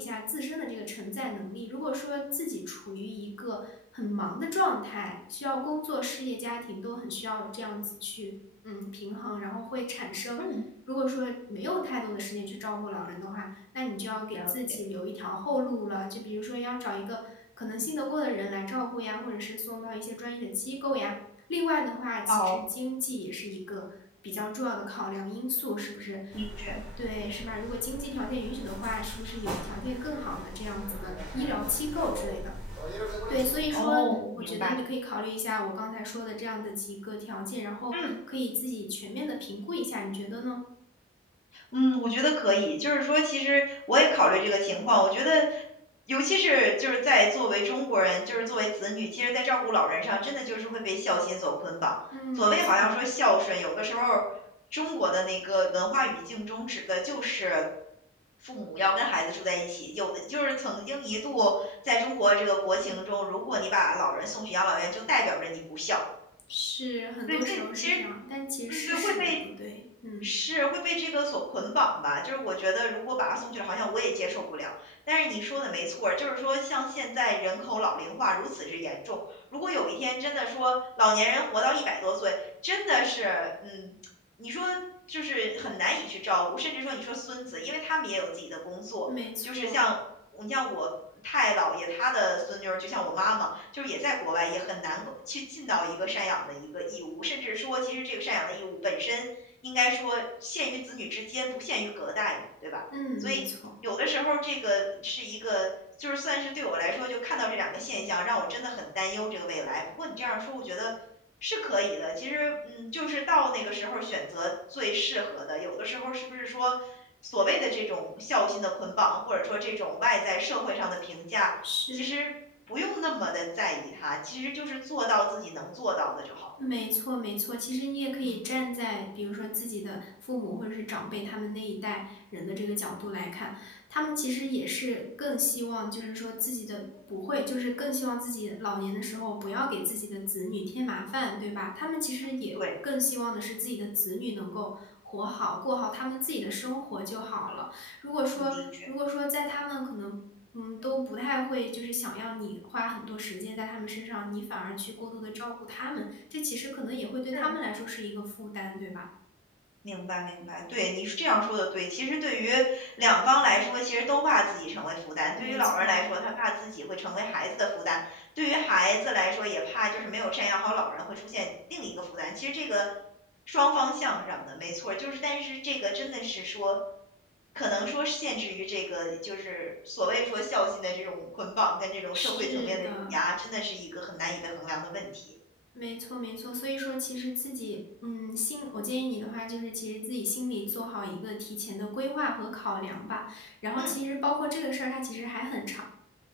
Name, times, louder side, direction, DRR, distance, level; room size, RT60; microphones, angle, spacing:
voice 1, 0.0-8.3 8.6-10.4 10.9-21.1 21.5-23.9 24.2-26.4 27.0-32.5 33.3-34.0 34.4-40.6 52.1-53.0 66.5-70.3 89.1-89.8 102.9-103.7 121.6-122.1 126.6-142.6 142.8-150.2 150.5-159.1 165.4-166.0 182.1-183.1 185.7-195.8, left 2 dB, 85° left, 1 dB, 0.6 m, -34 dB
voice 2, 22.3-22.6 26.3-26.8 33.7-34.8 37.9-38.1 41.5-45.6 46.1-52.0 52.3-54.2 54.7-57.6 58.4-66.0 67.3-68.0 68.7-69.4 70.2-83.9 84.4-84.8 85.1-89.1 89.4-90.0 90.3-90.9 91.2-99.3 99.6-102.8 103.2-103.4 103.8-105.7 106.0-110.9 111.4-116.9 117.3-121.5 122.0-122.3 122.7-126.5 128.2-128.4 142.5-142.7 148.5-148.6 157.3-157.5 159.8-172.8 173.5-176.8 177.5-185.3 193.8-193.9, left 1 dB, 40° left, -2 dB, 0.8 m, -29 dB
sound 1, 26.3-33.7, equal, 5° right, 0.9 m, -39 dB
3.5 x 2.5 x 3.5 m, 0.70 s
head